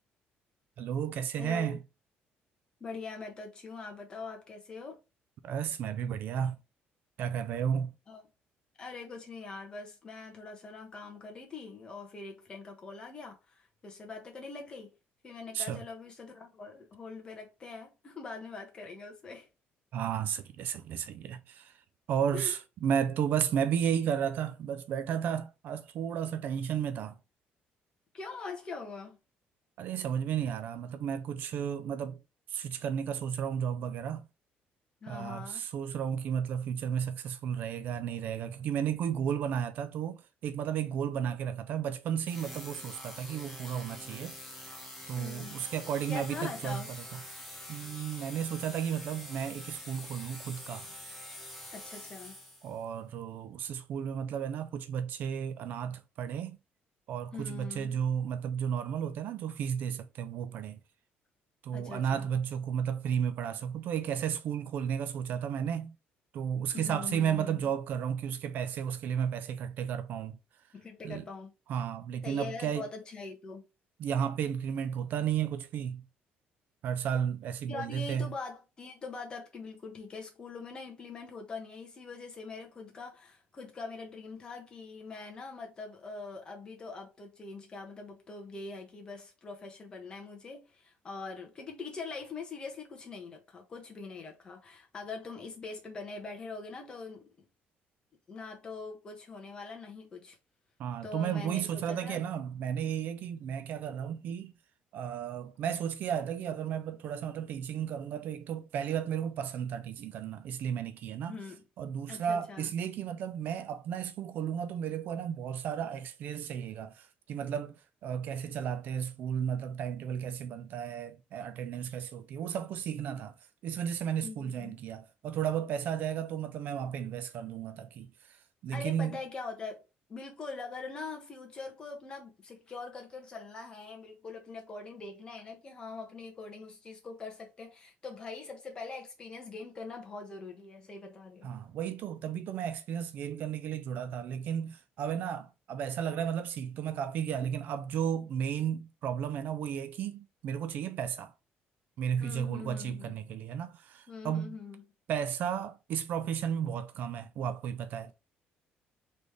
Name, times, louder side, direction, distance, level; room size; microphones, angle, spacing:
voice 1, 0.8-1.8 5.4-6.5 7.2-7.9 15.5-15.8 19.9-21.8 22.1-27.2 29.8-32.2 32.5-34.3 35.1-44.3 45.1-47.0 47.7-50.9 52.6-56.6 57.1-60.8 61.6-65.9 66.3-70.4 71.0-71.2 71.7-72.9 74.0-76.0 76.8-78.3 100.8-104.5 104.9-111.4 111.8-123.3 123.6-128.1 128.6-129.2 141.4-151.3 152.0-154.5 155.1-158.1, right 8 dB, 50° right, 0.4 m, -33 dB
voice 2, 1.4-1.7 2.8-5.0 8.1-8.2 8.8-14.9 15.2-19.5 22.3-22.5 28.1-29.2 35.0-35.6 45.1-45.7 46.1-46.9 51.7-52.4 57.3-58.0 61.7-62.3 66.7-67.7 70.7-71.5 72.2-73.6 77.7-97.4 98.3-100.4 101.0-102.2 111.3-111.6 112.1-112.7 124.2-124.8 128.7-129.8 130.1-141.5 152.2-153.1 154.1-154.8 158.0-158.1, left 4 dB, 20° left, 1.2 m, -43 dB
sound 1, 42.3-52.8, left 1 dB, ahead, 0.9 m, -46 dB
4.1 x 3.4 x 3.3 m
cardioid pair, 180°, 4 cm